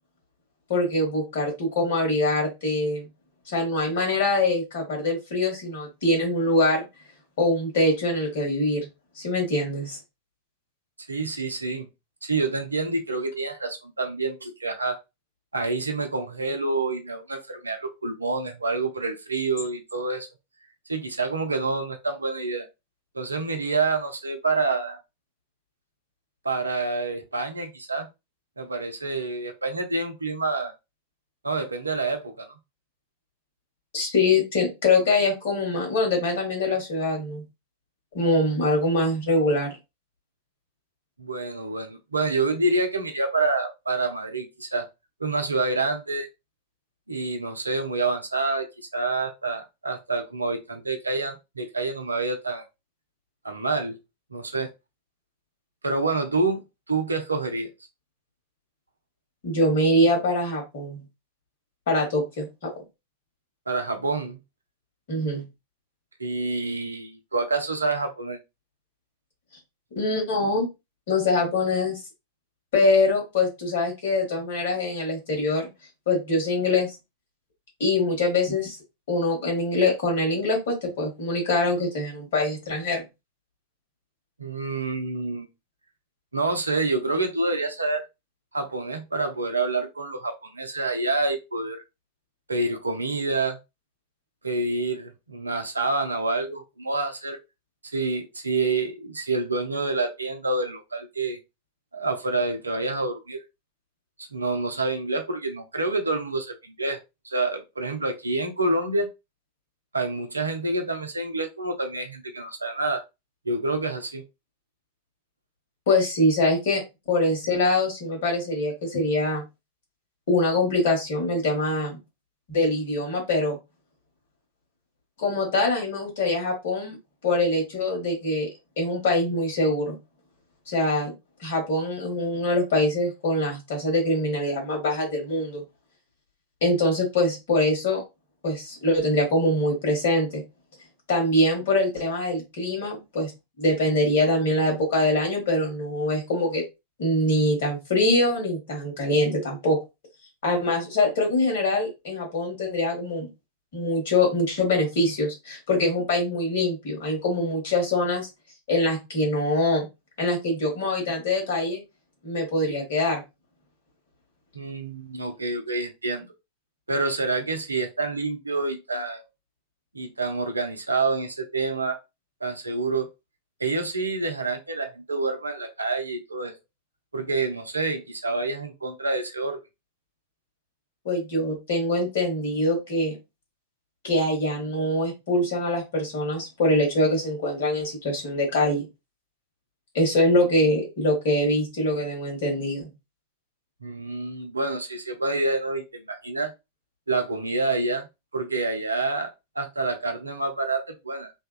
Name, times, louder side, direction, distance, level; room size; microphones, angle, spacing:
voice 1, 0.7-3.1 3.5-6.8 7.4-8.9 9.2-10.0 33.9-37.4 38.1-39.8 59.4-61.0 61.9-62.7 65.1-65.4 69.9-70.7 71.1-72.0 72.7-75.7 76.1-77.0 77.8-78.8 79.1-83.0 115.9-119.4 120.3-122.0 122.5-123.6 125.2-127.0 127.2-128.5 128.8-130.0 130.7-131.1 131.4-135.6 136.6-138.0 138.4-140.4 141.1-143.3 143.6-146.6 147.0-149.8 150.4-153.3 153.7-158.3 158.7-159.9 160.2-161.8 162.2-163.2 181.0-183.2 184.0-188.9 189.9-192.9, left 2 dB, 60° left, 1.2 m, -24 dB
voice 2, 11.1-11.9 12.2-15.0 15.5-20.3 20.9-22.7 23.1-25.0 26.4-28.1 28.6-30.7 31.4-32.5 41.2-44.9 45.2-46.3 47.1-48.7 48.9-52.6 53.4-53.9 54.3-54.7 55.8-57.7 63.7-64.4 66.2-68.4 84.4-85.5 86.3-88.0 88.5-91.8 92.5-93.6 94.4-97.4 97.8-101.4 101.9-103.4 104.2-107.0 107.2-109.1 109.9-113.0 113.5-114.2 164.5-166.3 166.9-169.2 169.9-172.0 172.4-173.1 173.6-176.5 177.1-179.6 193.8-196.5 197.1-198.1 198.3-199.3 199.6-201.3, right 3 dB, 80° right, 0.4 m, -27 dB
2.7 x 2.3 x 2.3 m
figure-of-eight pair, 90°, 0 cm